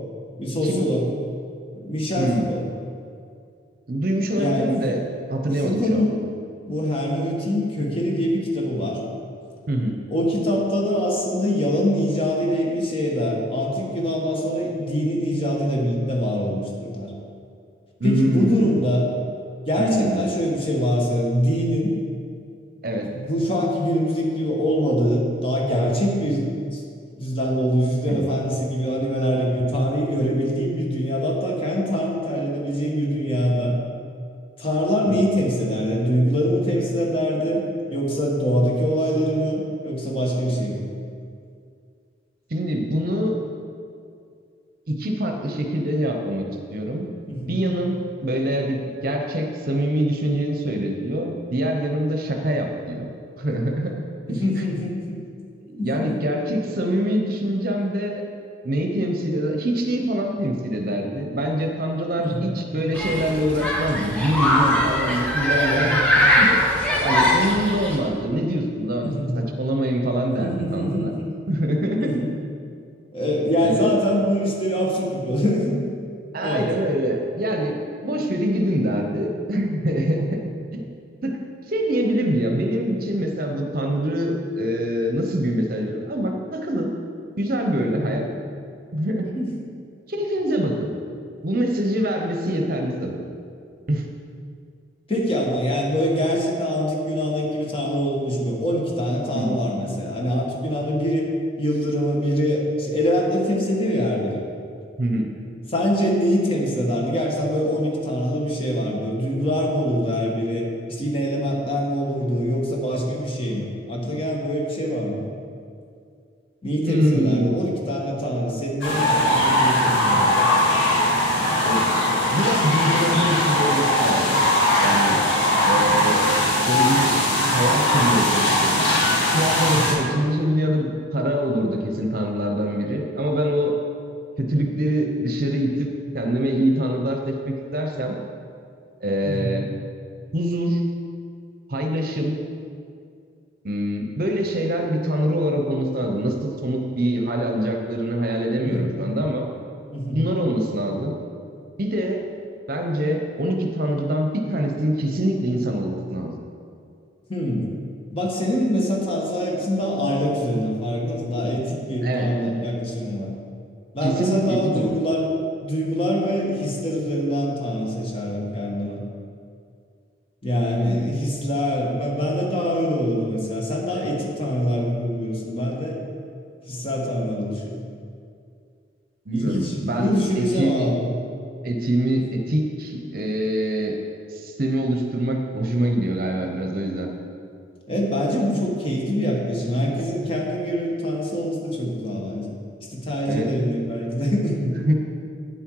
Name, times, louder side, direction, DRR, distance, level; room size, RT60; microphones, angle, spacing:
voice 1, 0.4-1.1 1.7-2.6 4.3-4.7 5.6-6.2 6.7-9.0 10.1-17.1 18.0-19.1 19.7-22.0 23.1-26.8 27.1-33.7 34.6-40.9 47.2-47.6 54.3-55.2 55.8-56.1 62.2-62.5 65.8-66.0 69.0-69.4 70.4-71.4 72.0-72.3 73.1-75.8 76.4-76.7 88.1-88.2 89.3-89.5 95.1-101.3 101.6-104.4 105.7-115.2 116.6-120.5 129.8-130.0 139.2-139.6 148.6-149.0 149.9-150.2 157.3-157.7 158.1-163.3 163.9-165.3 165.6-169.0 170.4-176.0 176.7-177.8 179.3-181.1 187.9-192.5 192.9-194.6, equal, 30° left, -2 dB, 1.6 m, -24 dB
voice 2, 2.2-2.5 3.9-5.0 5.3-6.0 9.7-10.0 18.0-18.7 19.8-20.3 22.8-23.1 28.1-28.2 35.1-35.3 42.5-43.4 44.9-46.5 46.7-47.1 47.5-53.1 53.4-54.4 55.6-58.2 58.6-65.9 66.4-66.6 67.0-71.1 71.5-72.3 73.6-73.9 76.3-80.4 81.2-81.4 81.7-86.9 87.4-88.3 88.9-89.3 90.1-90.9 91.4-93.2 93.9-94.0 99.3-99.6 105.0-105.3 116.8-117.6 121.6-121.9 122.3-124.4 124.8-125.2 125.6-126.2 126.6-128.9 129.3-133.7 134.4-138.2 139.0-139.7 140.3-140.8 141.7-142.4 143.6-149.5 150.1-151.1 151.8-152.2 152.7-156.4 162.0-162.3 164.0-164.9 170.6-171.1 179.3-180.9 181.6-184.0 184.3-187.1 193.3-193.5 194.6-194.9, right 1 dB, 55° right, 3 dB, 0.9 m, -24 dB
Human group actions, 62.9-68.0, left 1 dB, 5° left, 1.2 m, -21 dB
sound 1, 118.8-129.9, left 1 dB, 85° left, 2.1 m, -20 dB
9.2 x 7.8 x 4.7 m, 2.3 s
head